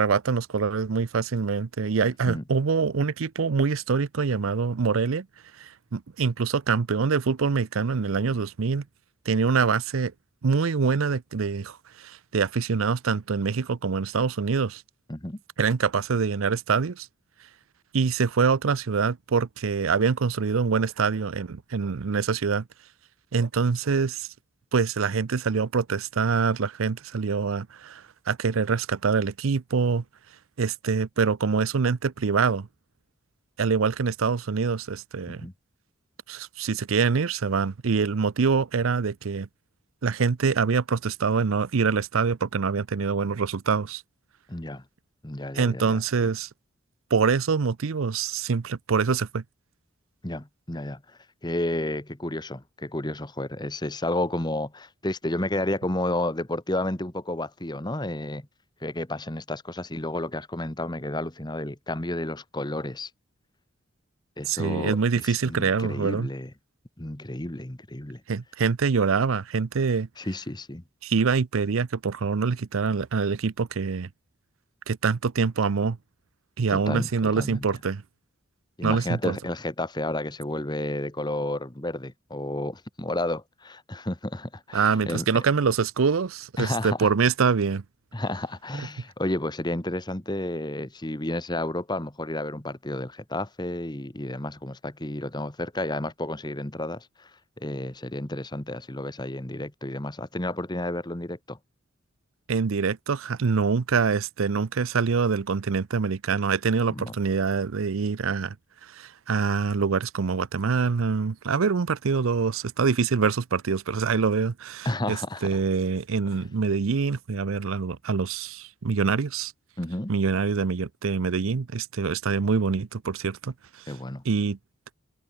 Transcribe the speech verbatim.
arrebatan los colores muy fácilmente. Y hay, ah, Mm. hubo un equipo muy histórico llamado Morelia, m- incluso campeón de fútbol mexicano en el año dos mil. Tenía una base muy buena de, de, de aficionados tanto en México como en Estados Unidos. Ujú. Eran capaces de llenar estadios y se fue a otra ciudad porque habían construido un buen estadio en, en, en esa ciudad. Entonces, pues la gente salió a protestar, la gente salió a, a querer rescatar el equipo, este, pero como es un ente privado, al igual que en Estados Unidos, este, Ujú. pues, si se quieren ir, se van. Y el motivo era de que la gente había protestado en no ir al estadio porque no habían tenido buenos resultados. Ya, ya, ya, ya, ya. Entonces, por esos motivos, simple, por eso se fue. Ya, ya, ya. Qué, qué curioso, qué curioso, joder. Es, es algo como triste. Yo me quedaría como deportivamente un poco vacío, ¿no? Eh, que, que pasen estas cosas y luego lo que has comentado me quedó alucinado el cambio de los colores. Sí, es Eso muy es difícil creerlo, ¿verdad? increíble, increíble, increíble. Gen- Gente lloraba, gente Sí, sí, sí. iba y pedía que por favor no le quitaran al, al equipo que, que tanto tiempo amó y aún Total, así no les totalmente. importé, no les Imagínate el, importó. el Getafe ahora que se vuelve de color verde o morado. Ah, mientras En- que no cambien los escudos, este, por mí está bien. Oye, pues sería interesante si vienes a Europa, a lo mejor ir a ver un partido del Getafe y, y demás, como está aquí, lo tengo cerca y además puedo conseguir entradas. Eh, sería interesante, así lo ves ahí en directo y demás. ¿Has tenido la oportunidad de verlo en directo? En directo, ja- nunca, este, nunca he salido del continente americano. He tenido la No. oportunidad de ir a, a lugares como Guatemala, a ver un partido dos. Está difícil ver sus partidos, pero ahí lo veo. Este, en Medellín, fui a ver a, lo- a los Millonarios, Ujú. Millonarios de, Millo- de Medellín. Este estadio muy bonito, por cierto. Qué bueno.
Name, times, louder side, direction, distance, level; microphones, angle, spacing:
voice 1, 0.0-5.3 5.6-8.8 9.3-10.1 10.4-14.8 15.6-17.1 17.9-22.6 23.3-24.3 24.7-30.0 30.6-32.7 33.6-35.4 36.3-39.5 40.0-44.0 45.5-46.5 47.1-49.4 64.5-66.3 68.3-70.1 71.0-74.1 74.9-76.0 76.6-78.0 78.8-79.4 84.7-87.8 102.5-108.5 108.8-119.5 120.1-123.5 124.3-124.6, right 5 dB, 80° right, 0.6 m, -25 dB
voice 2, 15.1-15.4 35.3-35.5 44.5-44.8 45.2-46.3 50.2-58.5 58.8-63.1 64.4-66.5 67.0-68.2 70.2-70.8 76.7-77.7 78.8-85.3 86.6-87.1 88.1-97.3 97.6-101.6 106.9-107.2 114.8-115.5 119.8-120.1 123.9-124.2, left 1 dB, 20° left, 1.5 m, -31 dB
head